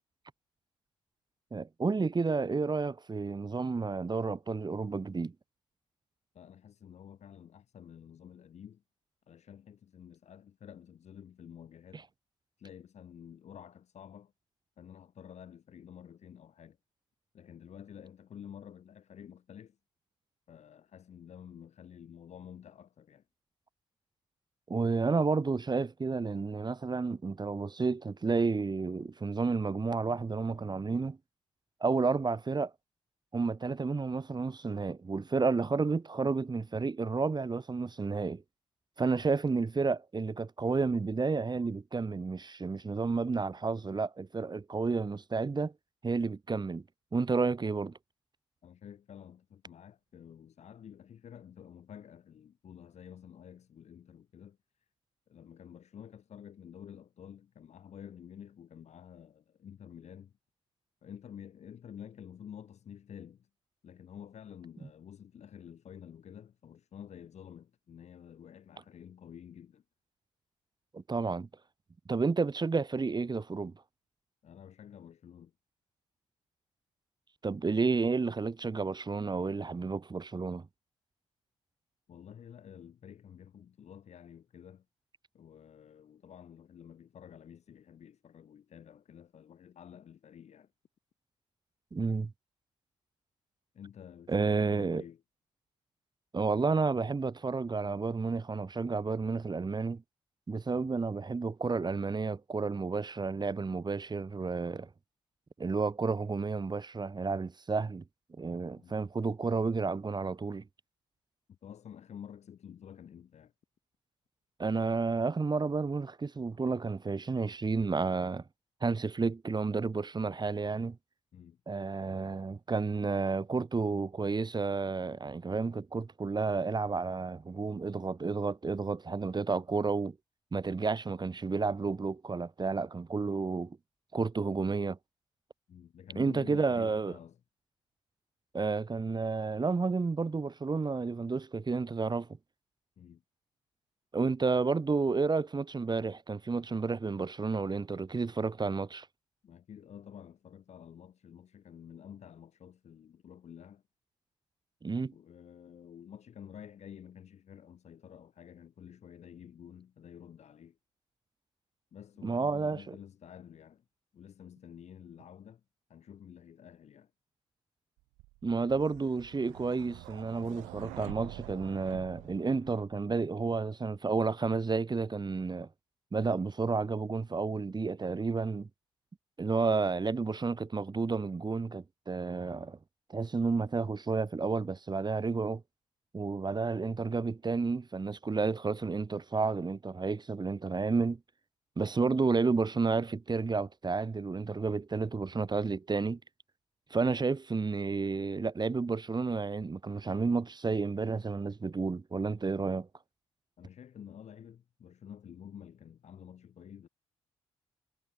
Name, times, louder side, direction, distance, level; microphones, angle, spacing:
voice 1, 1.5-5.3 24.7-31.2 31.8-32.7 33.3-38.4 39.0-45.7 46.0-46.8 47.1-47.9 70.9-71.5 72.1-73.7 77.4-80.7 91.9-92.3 94.3-95.0 96.3-100.0 100.5-104.9 105.6-108.0 108.4-110.6 114.6-118.4 118.8-121.0 121.7-130.2 130.5-133.8 134.1-135.0 136.2-137.1 138.5-142.3 144.1-149.1 154.8-155.1 162.2-162.9 168.4-175.7 176.1-178.7 179.4-182.8 183.1-185.6 186.1-191.2 191.8-196.2 196.9-202.9, right 4 dB, 35° right, 2.6 m, -31 dB
voice 2, 6.3-8.8 9.3-12.1 12.6-14.3 14.8-16.8 17.3-19.8 20.5-23.3 39.2-39.3 48.6-54.6 55.3-60.4 61.0-63.5 63.8-69.8 74.4-75.5 82.1-84.9 85.3-90.7 93.7-95.2 100.7-100.9 108.7-108.9 111.5-113.5 121.3-121.6 135.7-137.4 143.0-143.2 149.4-153.8 155.1-160.8 161.9-163.9 164.1-165.6 165.9-167.1 203.6-206.9, left 9 dB, 65° left, 7.0 m, -50 dB
sound 1, 168.2-173.1, right 22 dB, 85° right, 1.0 m, -47 dB
hypercardioid pair, 45°, 12 cm